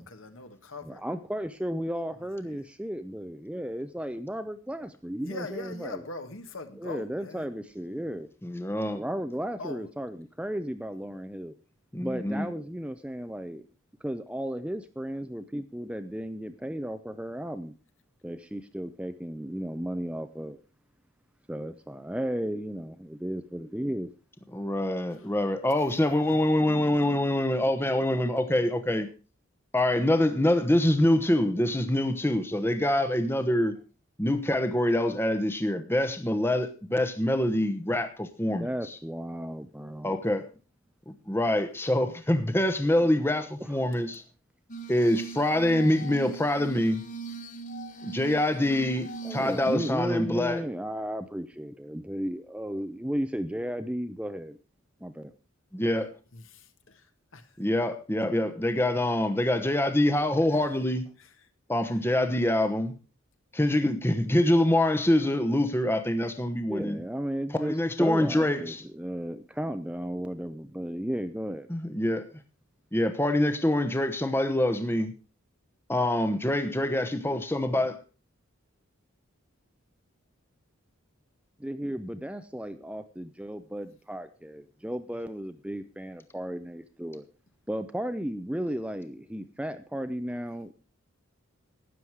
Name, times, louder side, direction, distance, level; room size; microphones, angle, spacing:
voice 1, 0.0-1.0 5.2-7.5 9.6-9.9 25.7-26.2 56.3-57.0 57.3-57.4 60.5-60.6, left 2 dB, 65° left, 1.6 m, -41 dB
voice 2, 0.8-6.0 6.7-8.3 8.9-11.5 12.0-13.6 14.0-17.7 18.2-20.6 21.5-24.1 38.5-40.2 49.2-54.6 55.0-55.3 66.7-71.7 81.6-87.3 87.7-90.7, equal, 5° right, 0.5 m, -34 dB
voice 3, 8.4-9.0 11.9-12.5 24.5-29.1 29.7-33.7 34.2-39.0 40.0-40.4 41.1-44.2 44.9-47.0 48.0-50.6 55.7-56.1 57.6-61.0 61.7-62.9 63.5-67.0 67.6-68.8 71.7-72.3 72.9-75.1 75.9-78.0, left 1 dB, 10° left, 0.9 m, -25 dB
Glass, 44.7-49.9, right 4 dB, 35° left, 1.1 m, -39 dB
13.0 x 9.6 x 4.8 m
head